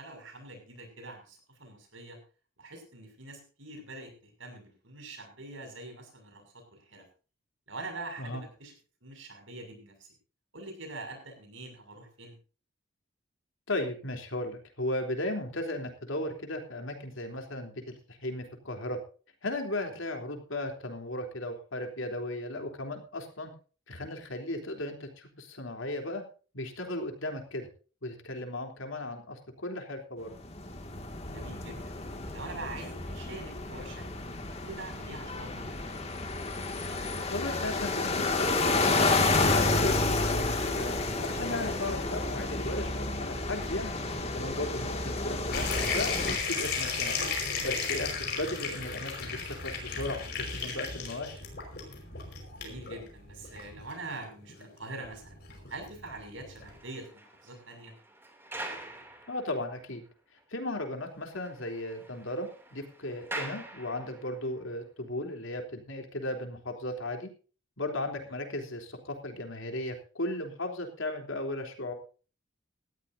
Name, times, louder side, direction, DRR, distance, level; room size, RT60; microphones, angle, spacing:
voice 1, 0.0-2.2 2.6-7.0 7.7-8.7 9.0-10.1 10.5-12.4 31.3-32.0 32.3-36.0 44.8-45.0 52.6-55.4 55.7-57.9, right 2 dB, 75° right, 4 dB, 6.7 m, -44 dB
voice 2, 13.7-19.0 19.4-23.5 23.9-26.2 26.5-27.7 28.0-30.3 37.3-43.9 44.3-47.2 47.6-51.3 59.3-60.0 60.5-67.3 67.8-71.9, left 1 dB, 80° left, 4 dB, 3.5 m, -36 dB
sound 1, 30.4-46.4, left 3 dB, 30° left, 2.2 m, -30 dB
sound 2, 45.5-56.8, left 4 dB, 55° left, 5.2 m, -35 dB
sound 3, 56.4-60.1 60.4-60.5 60.8-60.9 61.2-64.5 65.2-65.4, right 2 dB, 10° right, 2.9 m, -44 dB
19.0 x 14.0 x 2.8 m, 0.37 s
head